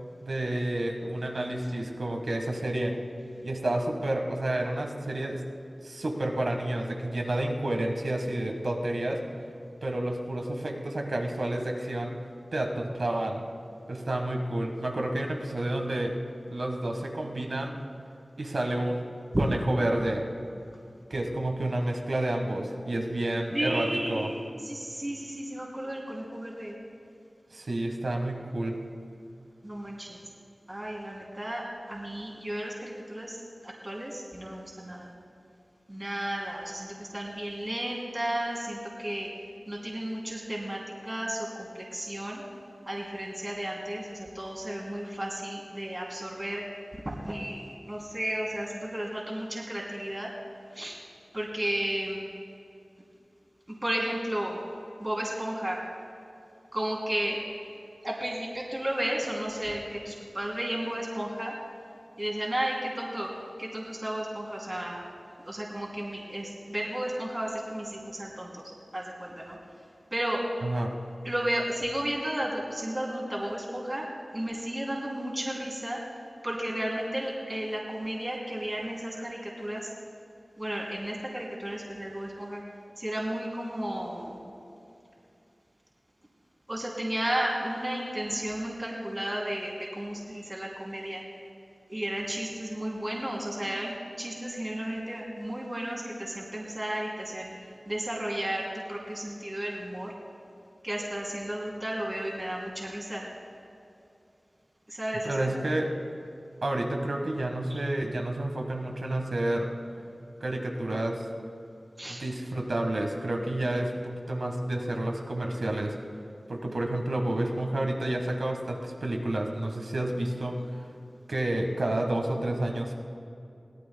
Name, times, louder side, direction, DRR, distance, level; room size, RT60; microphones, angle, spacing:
voice 1, 0.2-2.9 3.4-5.4 5.8-9.2 9.8-12.1 12.5-13.5 13.9-16.2 16.5-17.8 18.4-19.1 19.4-20.2 21.1-24.3 27.5-28.8 70.6-70.9 105.2-105.9 106.6-109.7 110.4-111.3 112.1-116.0 116.5-120.6 121.3-122.9, right 1 dB, 85° right, 2 dB, 1.5 m, -30 dB
voice 2, 23.5-24.4 24.6-26.7 29.6-30.2 30.7-33.4 33.6-35.1 35.9-39.3 39.7-42.4 42.9-46.6 47.0-50.3 50.7-51.0 51.3-52.2 53.8-54.6 55.0-55.8 56.7-57.4 58.0-61.5 62.2-63.3 63.6-65.0 65.4-68.6 68.9-69.6 70.1-70.4 71.2-74.1 74.3-76.0 76.4-79.9 80.6-82.6 83.0-84.4 86.7-91.2 91.9-97.5 97.9-100.1 100.8-103.2 104.9-105.6 107.7-107.8 112.0-112.2, right 1 dB, 30° right, -3 dB, 3.1 m, -33 dB
23.0 x 17.5 x 2.3 m, 2.6 s
wide cardioid pair, 40°, 0 cm